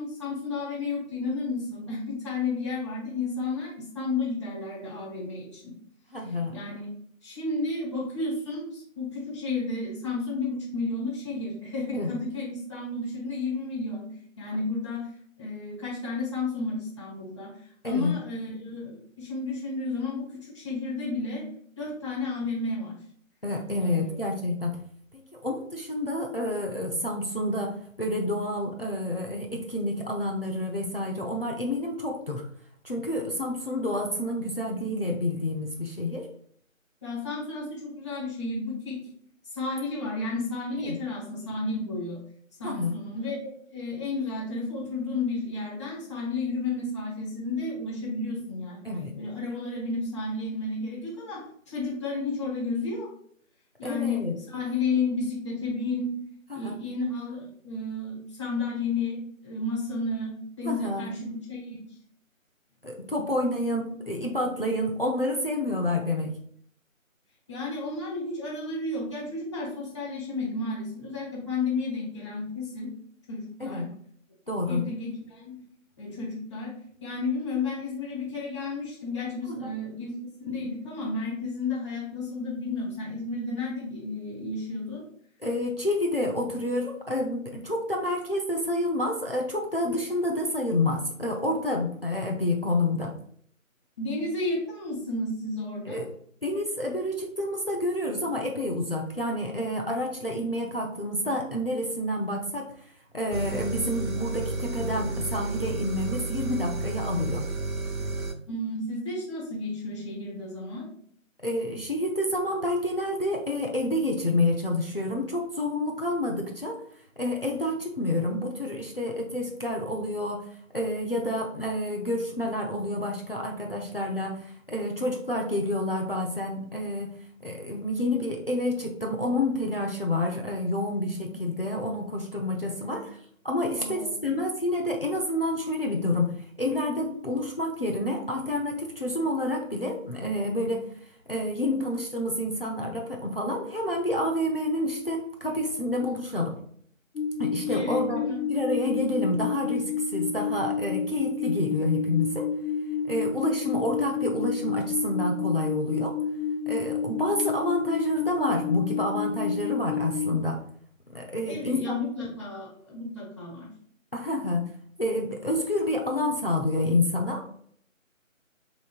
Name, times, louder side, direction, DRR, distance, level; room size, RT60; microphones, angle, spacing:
voice 1, 0.0-5.7 6.5-6.9 7.2-14.1 14.4-15.1 15.4-21.4 21.8-22.9 23.8-24.1 37.0-39.1 39.5-42.2 42.6-48.9 49.2-53.1 53.8-56.2 56.5-61.8 67.5-72.9 73.3-73.9 74.7-75.6 76.0-85.0 94.0-96.0 100.5-100.8 108.5-110.9 133.6-134.3 147.7-148.4 161.5-163.7, left 3 dB, 20° left, -9 dB, 1.7 m, -32 dB
voice 2, 6.1-6.5 11.9-12.1 17.8-18.1 23.4-24.8 25.3-32.4 32.8-36.3 40.8-41.0 42.6-42.9 48.8-49.1 53.8-54.3 56.5-56.8 60.6-61.0 62.8-66.3 73.6-73.9 74.5-74.9 79.5-79.7 85.4-93.1 95.9-96.1 96.4-102.7 103.1-107.4 111.4-116.8 117.2-120.5 120.7-127.1 127.4-133.2 133.4-140.9 141.3-146.6 147.4-148.2 148.5-152.5 153.1-156.2 156.7-160.6 161.1-162.0 164.1-164.7 165.0-167.5, left 1 dB, 45° left, 0 dB, 0.6 m, -28 dB
sound 1, 103.3-108.3, right 3 dB, 85° right, 0.8 m, -32 dB
sound 2, 147.1-160.4, left 6 dB, 85° left, 0.6 m, -30 dB
6.1 x 3.1 x 2.4 m, 0.63 s
figure-of-eight pair, 170°, 41 cm